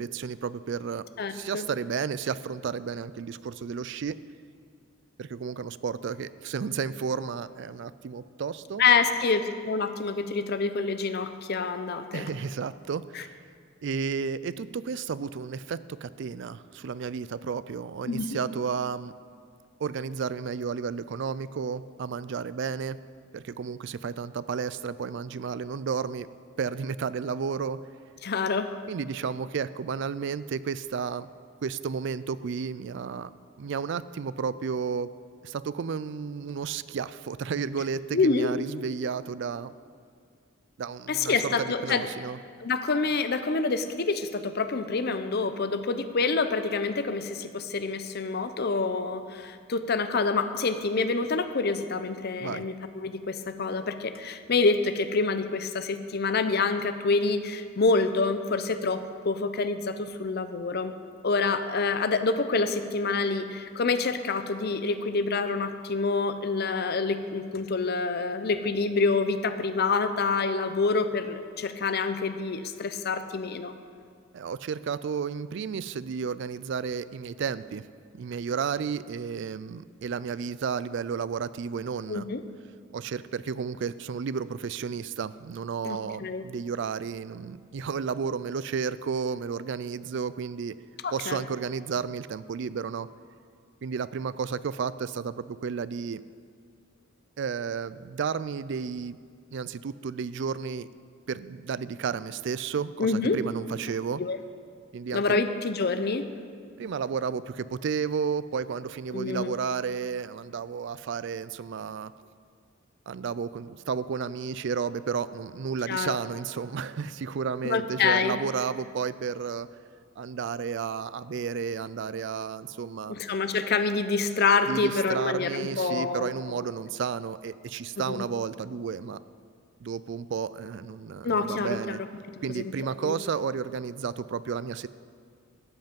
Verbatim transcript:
lezioni proprio per sia Certo. stare bene, sia affrontare bene anche il discorso dello sci, perché comunque è uno sport che se non sei in forma è un attimo tosto. Eh sì, è tipo un attimo che ti ritrovi con le ginocchia andate. Esatto. E e tutto questo ha avuto un effetto catena sulla mia vita proprio. Ho iniziato a organizzarmi meglio a livello economico, a mangiare bene, perché comunque se fai tanta palestra e poi mangi male, non dormi, perdi metà del lavoro. Chiaro. Quindi diciamo che ecco, banalmente questa questo momento qui mi ha mi ha un attimo proprio è stato come un uno "schiaffo" tra virgolette che mi ha Mh-mh. risvegliato da da Eh sì, una è sorta di stato ipnosi, cioè no? da come da come lo descrivi c'è stato proprio un prima e un dopo. Dopo di quello praticamente è come se si fosse rimesso in moto tutta una cosa. Ma senti, mi è venuta una curiosità mentre Vai. mi parlavi di questa cosa, perché mi hai detto che prima di questa settimana bianca tu eri molto, forse troppo, focalizzato sul lavoro. Ora, ehm, ade dopo quella settimana lì, come hai cercato di riequilibrare un attimo il l'e appunto il l'equilibrio vita privata e lavoro per cercare anche di stressarti meno? Eh, ho cercato in primis di organizzare i miei tempi, i miei orari, ehm, e la mia vita a livello lavorativo e non. Mh-mh. Ho cer perché comunque sono un libero professionista, non ho Okay. degli orari, non io il lavoro me lo cerco, me lo organizzo, quindi posso Okay. anche organizzarmi il tempo libero, no, quindi la prima cosa che ho fatto è stata proprio quella di, ehm, darmi dei innanzitutto dei giorni per da dedicare a me stesso, cosa che prima non Mh-mh. facevo, quindi Lavoravi anche tutti i giorni? prima lavoravo più che potevo, poi quando finivo di Mh-mh. lavorare andavo a fare insomma andavo con stavo con amici e robe, però nu nulla di Chiaro. sano insomma, sicuramente, cioè Okay. lavoravo poi per andare a a bere, andare a insomma Insomma cercavi di di distrarti però in maniera un distrarmi, sì, però in un po' modo non sano e e ci sta una Mh-mh. volta, due, ma dopo un po', eh, non No, non va chiaro, chiaro, ho bene. capito cosa Quindi prima intendi. cosa ho riorganizzato proprio la mia se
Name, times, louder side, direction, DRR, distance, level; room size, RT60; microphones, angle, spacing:
voice 1, 0.0-1.0 1.3-4.2 5.2-8.8 12.1-13.4 13.8-19.1 19.8-23.0 23.3-26.3 26.6-27.8 28.9-31.3 31.6-33.3 33.6-35.1 35.4-39.7 40.8-42.4 52.4-52.7 74.3-77.8 78.1-82.3 82.9-90.7 91.1-93.1 93.8-96.2 97.4-99.2 99.5-100.9 101.3-104.2 104.9-105.4 106.8-112.1 113.1-119.7 120.2-123.1 124.7-129.2 129.8-132.0 132.4-134.9, right 6 dB, 60° right, 16 dB, 0.4 m, -32 dB
voice 2, 1.2-1.7 8.8-12.3 13.1-13.2 18.1-18.3 28.2-28.7 38.1-38.5 41.1-42.1 42.6-60.9 61.2-73.7 82.1-82.4 85.8-86.4 91.0-91.4 103.0-103.4 104.2-104.4 105.1-106.3 109.1-109.5 115.9-116.2 117.6-118.4 123.1-126.3 128.1-128.2 131.2-132.0 132.5-132.7 133.0-133.2, left 4 dB, 55° left, 10 dB, 0.6 m, -27 dB
13.0 x 8.0 x 5.3 m, 2.1 s
head